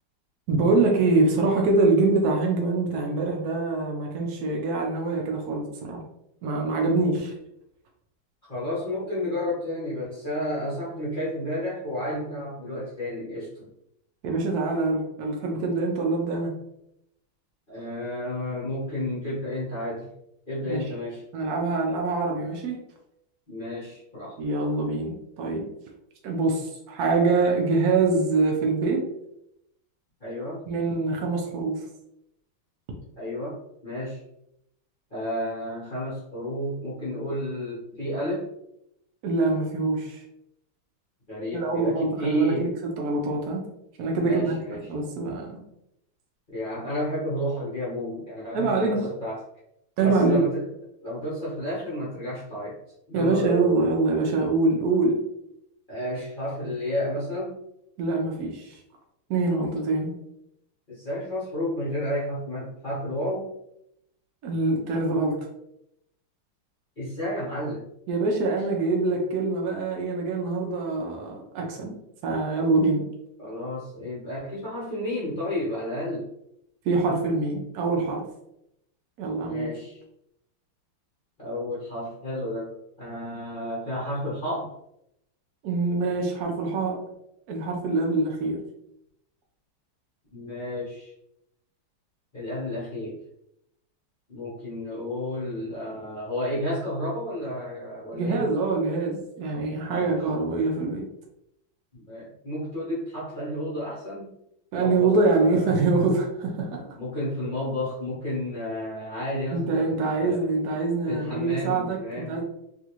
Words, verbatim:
بقول لك ايه بصراحه كده، الجيم بتاع هانج مان بتاع امبارح ده ما كانش جاي على النوايا كده خالص بصراحه. ما ما عجبنيش. خلاص ممكن نجرب تاني، بس انا أصلاً كنت متكيف امبارح وعايز نلعب دلوقتي تاني قشطة. يا باشا تعالى يلا يلا، تحب تبدا انت ولا ابدا انا؟ آه ممكن تبدأ انت عادي. ابدأ انت ماشي. ماشي. هنلعبها هنلعبها عربي، ماشي. ماشي براحتك. يلا بينا طيب. بص، حاجه جهاز في البيت ايوه. من خمس حروف. ايوه ماشي. آه خمس حروف، ممكن نقول في ألف. لا ما فيهوش. كده غريب، اول يبقى اكيد غلطه، خلي بالك في. ليك ست غلطات ها. عشان انا كده كده ماشي هكسب ماشي. بس بقى. يا عم انا بحب فضوحك دي عموما، يعني انا عيب بحب عليك المنافسة بقى. بتاعتك. عيب بس لما عليك. ت... لما توصل في الاخر ما ترجعش تعيط، يا يلا باشا بقى. يلا يلا يا باشا، قول قول. ماشي، حرف الياء مثلا. لا مفيش. اتنين غلطتين. ازاي خمس حروف من غير اي حرف مد؟ حرف الواو. التالت غلطة. ازاي يا معلم؟ يا باشا أنا جايب لك كلمة بقى، إيه أنا جاي النهاردة أكسب، فيلا بينا. خلاص يبقى اكيد في حرف الميم، طيب على الاقل. في حرف الميم أول حرف. يلا يا عم. ماشي. اول حرف حلو ده. آه فيها حرف الحاء. ماشي حرف الحاء. الحرف اللي قبل الأخير. ماشي. اللي قبل الاخير. ممكن نقول آه هو ايه، جهاز كهرباء ولا ولا ايه جهاز اه بالظبط؟ جهاز يعني حاجة كهربائية في البيت. ممكن تقول لي بتتحط في انهي اوضه احسن؟ في أنهي أوضة؟ مطبخ يعني إيه في مثلا؟ أنهي أوضة؟ ممكن في المطبخ، ممكن آه عادي أنت مثلا أنت في عايزني أنت عايزني في يعني إيه الحمام، أساعدك أنت عايز. فاهم؟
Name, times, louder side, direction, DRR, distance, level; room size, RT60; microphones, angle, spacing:
voice 1, 0.5-6.0 6.4-7.3 14.2-16.5 20.7-20.8 21.3-22.8 24.4-25.7 26.2-29.1 30.7-31.8 39.2-40.2 41.5-42.7 43.0-43.6 44.0-45.6 48.5-49.1 50.0-50.4 53.1-55.2 58.0-58.8 59.3-60.1 64.4-65.4 68.1-72.0 72.2-73.1 76.8-78.2 79.2-79.7 85.6-87.0 87.5-88.6 98.1-101.1 104.7-106.9 109.5-112.4, right 3 dB, 85° right, 1 dB, 0.8 m, -24 dB
voice 2, 8.5-13.7 17.7-20.1 20.5-21.2 23.5-24.4 30.2-30.6 33.2-34.2 35.1-38.5 41.3-42.8 44.2-44.9 46.5-49.4 50.0-50.7 51.0-52.8 53.1-53.8 55.9-57.6 60.9-63.5 67.0-67.8 73.4-76.3 79.4-80.0 81.4-84.8 90.3-91.1 92.3-93.2 94.3-98.4 99.9-100.2 101.9-104.4 104.7-105.1 105.4-105.7 107.0-109.9 110.2-110.4 111.1-112.4, left 1 dB, 45° left, -9 dB, 0.6 m, -31 dB
3.7 x 2.6 x 2.9 m, 0.80 s
omnidirectional pair, 2.4 m